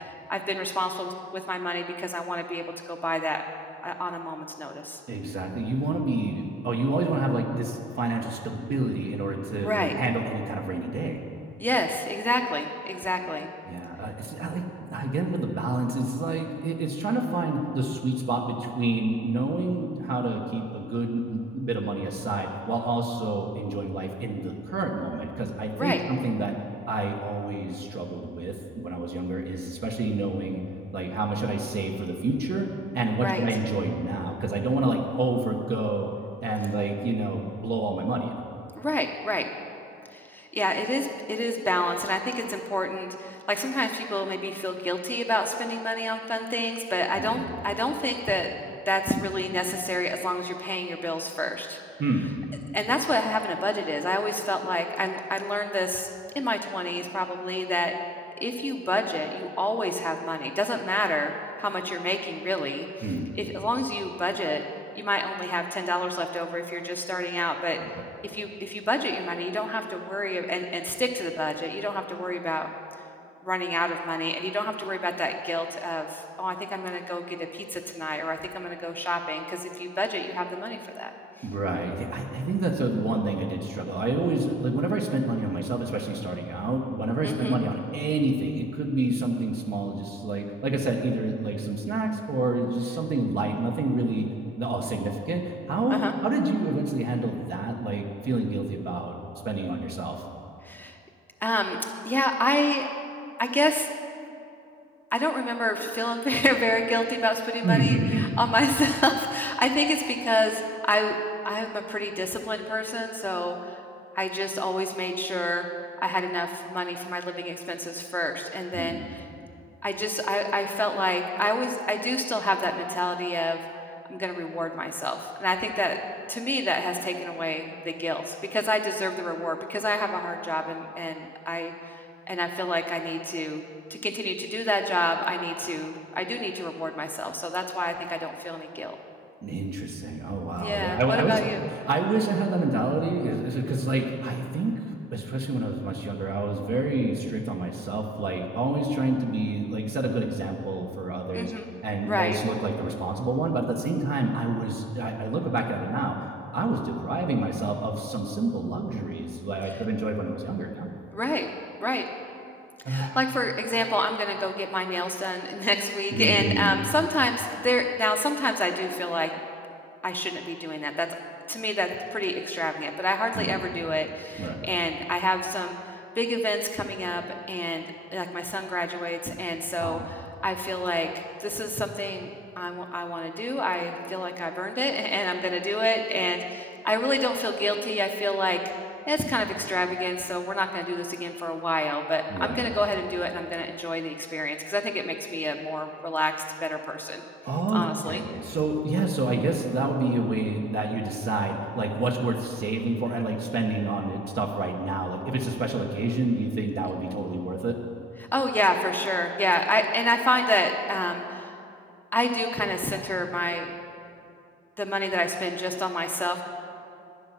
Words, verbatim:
I've been responsible with my money because I want to be able to go buy that uh, on a moment's notice. Exactly. You want to be, oh, you always want to have like this financial stability in order to like Right. handle any kind of rainy day. Yes, exactly. Exactly. Yeah, uh, it's, I, like, I get with the balance. It's like it, it's trying to find the sweet spot between knowing how to keep a good bit of money aside while also enjoying life in the current moment. Because I think Right. something that I always struggled with when I was younger is especially knowing like how much should I save for the future and what should I Right. enjoy now. Because I don't want to like overgo and like you know blow all my money. Right, right. Yeah, it is it is balance, and I think it's important. Like sometimes people maybe feel guilty about spending money on fun things, but I don't I don't think that that's really necessary as long as you're paying your bills first. Hmm. And that's what having a budget is. I always felt like I, I learned this in my twenties probably that if you budget, you always have money. It doesn't matter how much you're making really. Hmm. If as long as you budget, you might only have ten dollars left over if you're just starting out, but if you if you budget your money, you don't have to worry and, and stick to the budget. You don't have to worry about running out of money, and you don't have to worry about that guilt of, oh, I think I'm going to go get a pizza tonight, or I think I'm going to go shopping, because if you budget, you have the money for that. Right. Yeah, I, I think that's the one thing I did struggle. I always like whenever I spent money on myself, especially starting out. Whenever I spent money on Mm-hmm. anything, it could be something small, just like like I said, either like some snacks or just something light, nothing really all significant. How how Uh-huh. did you eventually handle that? Like feeling guilty about spending on yourself? Um, yeah, I I guess I don't remember feeling very, very guilty about spending money on myself. I think it's because I I'm a pretty disciplined person, so I just always made sure I had enough money for my living expenses first, and then I just I, I felt like I always I do still have that mentality of I'm going to reward myself, and I think that to me that has taken away the guilt because I deserve the reward because I have a hard job and and I and I feel like I need to to continue to do that job. I need to I do need to reward myself, so that's why I think I don't feel any guilt. Interesting. Oh wow. Yeah. I, Yeah. What I was. about you? I wish I had that mentality. Is because like I think, especially when I was much younger, I was very strict on myself. Like always trying to be like set a good example for others Mm-hmm. and Right. always look like the responsible one. But at the same time, I was. I, I look back at it now. I was depriving myself of some simple luxuries like I could have enjoyed when I was younger. Right. Right. Like for example, I'm gonna go get my nails done next week, and um, sometimes there now sometimes I do feel like I shouldn't be doing that. That's to me that's pretty extravagant, but I hardly ever do it. Right. And I have some big events coming up, and like my son graduates, and so I feel like this is something I want to do. I feel like I've earned it, and I'm gonna do it, and I really don't feel guilty. I feel like it's kind of extravagant, so we're not going to do this again for a while, but I'm going to Right. go ahead and do it, and I'm going to enjoy the experience because I think it makes me a more relaxed, better person, honestly. Okay. So yeah, so I guess that would be a way that you decide like what's worth saving for and like spending on it stuff right now. Like if it's a special occasion, do you think that would be totally worth it? Oh yeah, for sure. Yeah, I and I find that um, I do kind of center my the money that I spend just on myself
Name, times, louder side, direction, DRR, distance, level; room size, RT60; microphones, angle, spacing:
voice 1, 0.0-3.4 3.8-5.0 9.6-9.9 11.6-13.5 25.7-26.0 33.2-33.4 38.8-39.5 40.1-47.4 47.6-48.5 48.9-51.8 52.7-56.1 56.3-57.9 58.4-64.6 64.9-67.8 68.2-72.7 73.4-81.1 81.4-81.5 87.2-87.6 95.9-96.1 100.6-101.0 101.4-101.8 102.0-102.9 103.4-103.9 105.1-111.2 111.4-113.8 114.1-115.6 116.0-119.3 119.8-123.6 124.1-126.0 126.3-133.6 133.9-139.0 140.6-141.6 151.3-151.7 152.0-152.4 159.6-159.8 161.1-161.5 161.8-162.0 162.9-169.3 170.0-171.1 171.5-177.8 178.1-182.3 182.6-188.6 189.1-197.2 197.7-198.6 208.3-211.5 212.1-213.7 214.8-216.4, left 1 dB, 10° left, 3 dB, 0.9 m, -28 dB
voice 2, 5.1-11.2 13.7-26.6 26.9-30.6 30.9-32.7 32.9-36.1 36.4-38.4 47.1-47.5 52.0-52.3 63.0-63.3 67.8-67.9 81.4-94.3 94.6-99.1 99.4-100.2 107.6-108.3 118.7-119.1 139.4-141.4 141.7-144.8 145.1-151.5 151.8-160.9 162.8-163.2 166.1-166.7 173.3-173.6 174.4-174.7 179.8-180.1 192.3-192.7 197.4-207.8, right 2 dB, 55° right, 1 dB, 1.1 m, -28 dB
11.5 x 9.7 x 5.7 m, 2.6 s
cardioid pair, 90°, 20 cm